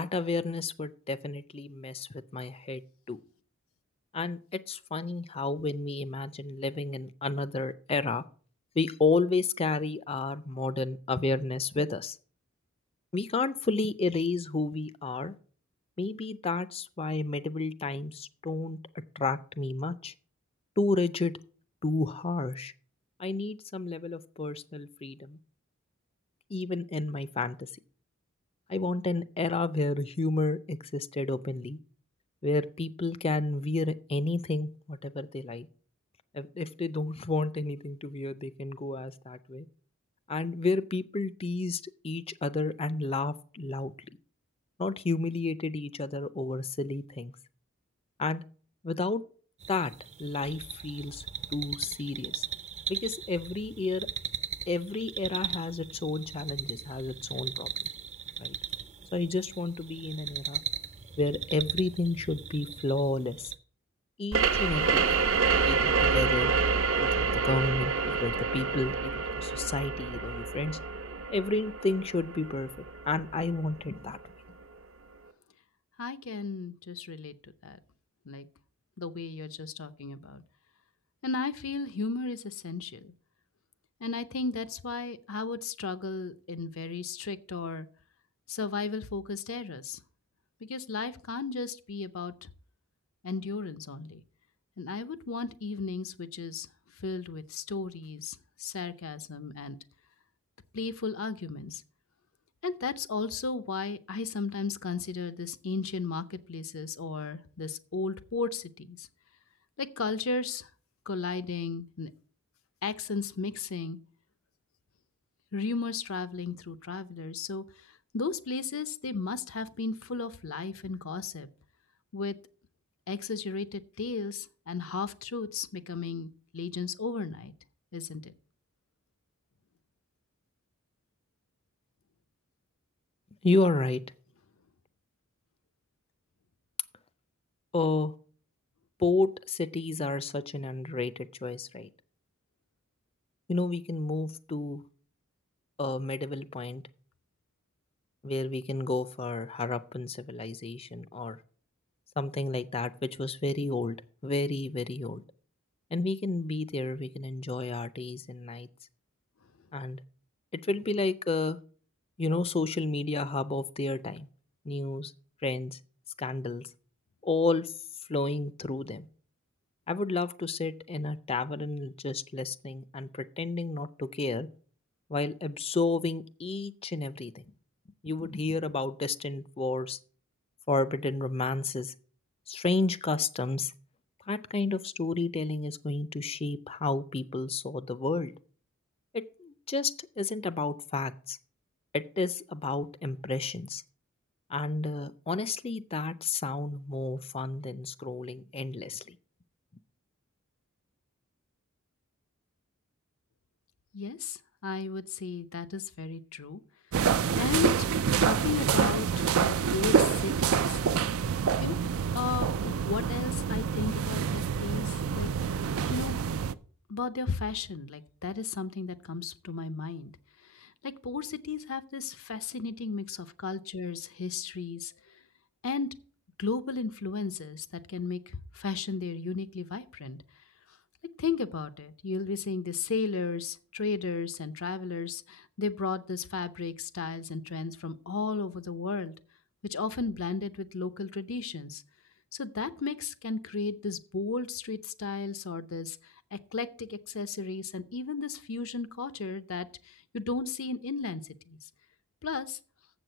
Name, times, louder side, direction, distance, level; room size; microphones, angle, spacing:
voice 1, 0.0-2.8 3.1-3.2 4.1-8.2 8.8-12.2 13.1-15.3 16.0-18.8 19.2-20.1 20.8-21.3 21.8-22.7 23.2-25.4 26.5-27.7 28.7-31.8 32.4-35.7 36.3-39.7 40.3-43.9 44.8-47.3 48.2-48.4 48.8-49.2 49.7-49.9 50.2-52.5 52.9-54.1 54.7-57.7 58.4-58.6 59.1-60.6 61.2-63.5 64.2-65.0 65.6-66.5 67.0-70.8 71.3-72.7 73.1-74.2 133.4-134.0 137.7-138.1 139.0-141.9 143.5-144.8 145.8-146.8 148.2-151.4 152.2-154.0 154.2-155.2 155.9-158.7 159.7-160.0 160.5-161.6 162.2-164.3 164.6-165.1 165.4-165.8 166.2-166.7 167.2-167.7 168.1-169.1 169.9-174.5 175.1-177.4 178.0-180.0 180.7-181.9 182.5-183.7 184.3-188.3 189.1-191.4 191.9-193.8 194.5-199.2, left 3 dB, 25° left, 0.4 m, -31 dB
sound 1, 49.6-63.5, right 8 dB, 30° right, 0.5 m, -38 dB
sound 2, 64.3-73.7, right 4 dB, 65° right, 0.8 m, -28 dB
voice 2, 76.0-77.8 78.3-78.5 79.0-80.4 81.2-83.1 84.0-87.9 88.5-90.0 90.6-92.5 93.2-94.2 94.8-96.7 97.0-99.8 100.7-101.8 102.6-109.1 109.8-110.7 111.1-112.1 112.8-114.0 115.5-117.6 118.1-121.5 122.1-122.4 123.1-127.5 127.9-128.3 203.9-206.6 207.4-207.7 208.2-210.8 211.6-211.7 212.1-215.3 215.8-216.2 216.9-220.1 220.5-224.9 225.6-225.9 226.4-230.2 231.2-239.1 239.6-241.8 242.3-246.0 246.3-251.6 252.2-252.6, left 4 dB, 75° left, 0.7 m, -34 dB
Walking in heels on stairs, 206.9-216.5, right 6 dB, 85° right, 0.4 m, -27 dB
7.5 x 6.1 x 7.8 m
head